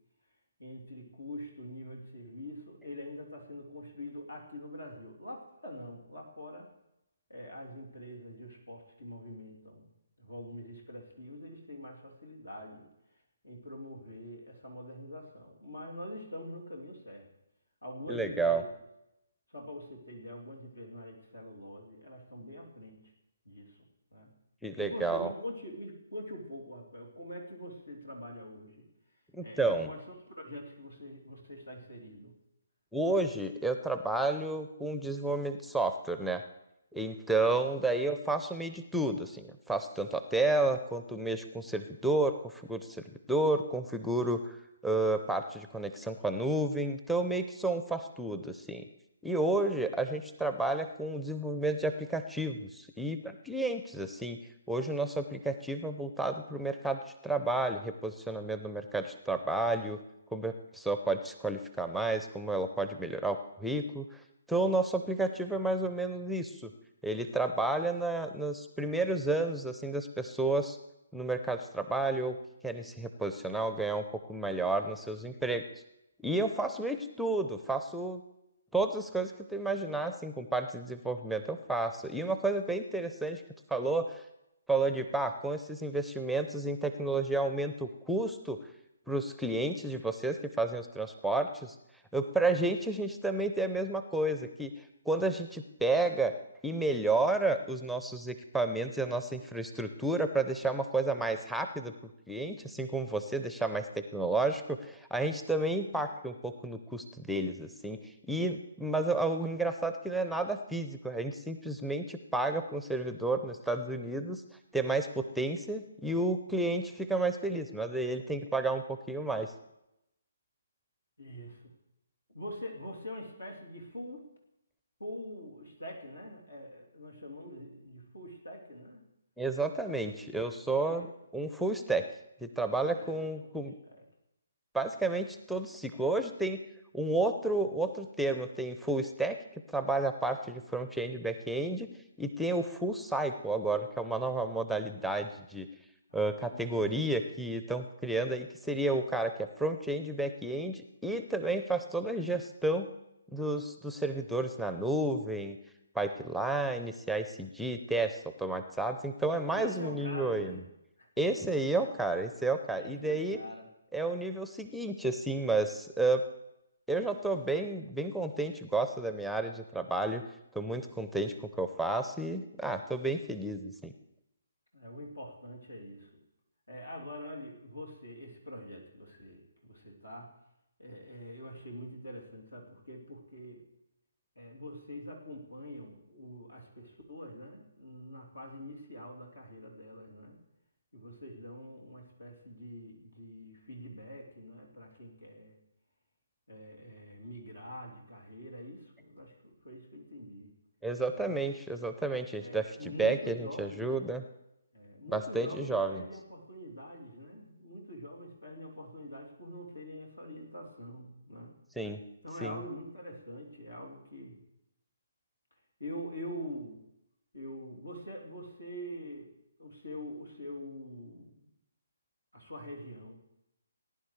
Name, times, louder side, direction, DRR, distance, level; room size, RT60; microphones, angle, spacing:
voice 1, 0.6-6.7 7.3-9.9 10.2-12.9 13.4-17.3 17.8-18.7 19.5-23.1 23.4-23.8 24.1-24.3 24.8-28.8 29.4-32.3 121.2-121.7 122.3-124.2 125.0-129.0 129.9-130.2 130.6-131.1 132.9-134.0 146.1-147.0 159.5-160.6 161.0-161.3 162.7-163.7 174.7-176.2 176.7-180.3 180.8-183.6 184.3-190.4 190.9-195.6 196.5-200.5 201.1-201.4 202.4-204.0 204.7-211.5 212.2-214.4 215.8-216.8 217.3-219.3 219.6-221.5 222.3-223.1, equal, 90° left, 0 dB, 3.1 m, -44 dB
voice 2, 18.1-18.6 24.6-25.3 29.3-29.9 32.9-36.4 36.9-44.6 44.8-48.8 49.2-54.4 54.7-60.0 60.3-64.2 64.5-66.7 67.0-70.8 71.1-72.4 72.6-75.6 76.2-78.2 78.7-83.4 83.7-84.2 84.7-88.6 89.1-91.7 92.1-94.7 95.1-96.4 96.6-101.9 102.3-103.9 104.1-108.0 108.3-114.4 114.7-119.5 129.4-131.1 131.3-132.1 132.4-133.7 134.7-136.6 136.9-139.4 139.7-141.9 142.2-145.7 146.1-152.9 153.3-155.6 155.9-160.6 161.2-163.4 163.9-166.2 166.9-170.2 170.5-173.9 200.8-202.6 203.0-204.2 205.1-206.0 211.8-212.0 212.4-212.6, right 2 dB, ahead, 8 dB, 0.6 m, -31 dB
19.0 x 10.5 x 3.3 m, 0.84 s
figure-of-eight pair, 140°, 0 cm